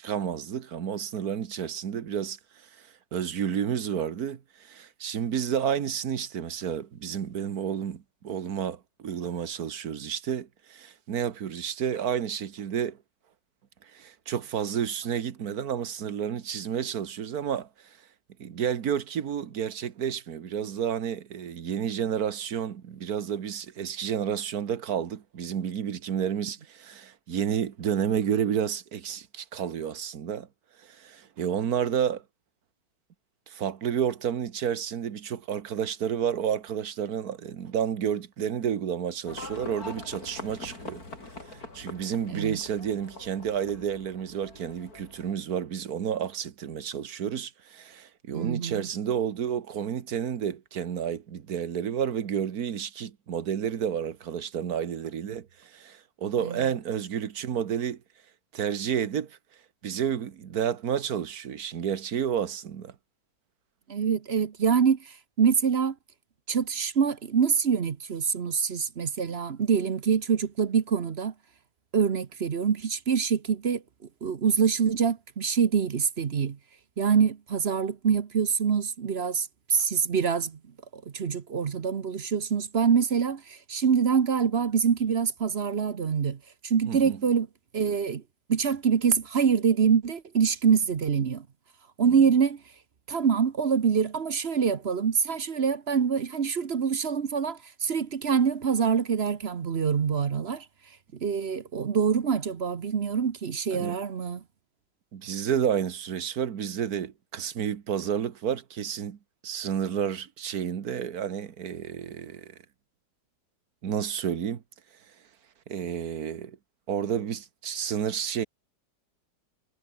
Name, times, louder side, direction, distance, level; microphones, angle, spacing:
voice 1, 0.0-2.4 2.8-13.0 13.9-17.7 18.4-30.5 30.8-32.2 33.5-41.0 41.5-58.0 58.5-59.4 59.8-63.0 86.8-87.2 103.7-104.0 105.1-109.2 109.4-112.5 113.8-114.6 115.7-116.6 116.9-118.5, right 8 dB, 60° right, 1.7 m, -30 dB
Livestock farm animals working animals, 39.3-45.3, left 2 dB, 55° left, 5.8 m, -43 dB
voice 2, 42.3-42.6 48.3-48.9 56.4-56.7 63.9-65.9 66.5-71.3 71.9-73.8 74.2-76.6 77.0-80.6 80.9-87.5 87.7-88.2 88.5-91.5 92.0-92.6 93.1-100.7 101.2-104.4, right 6 dB, 45° right, 1.0 m, -25 dB
omnidirectional pair, 1.9 m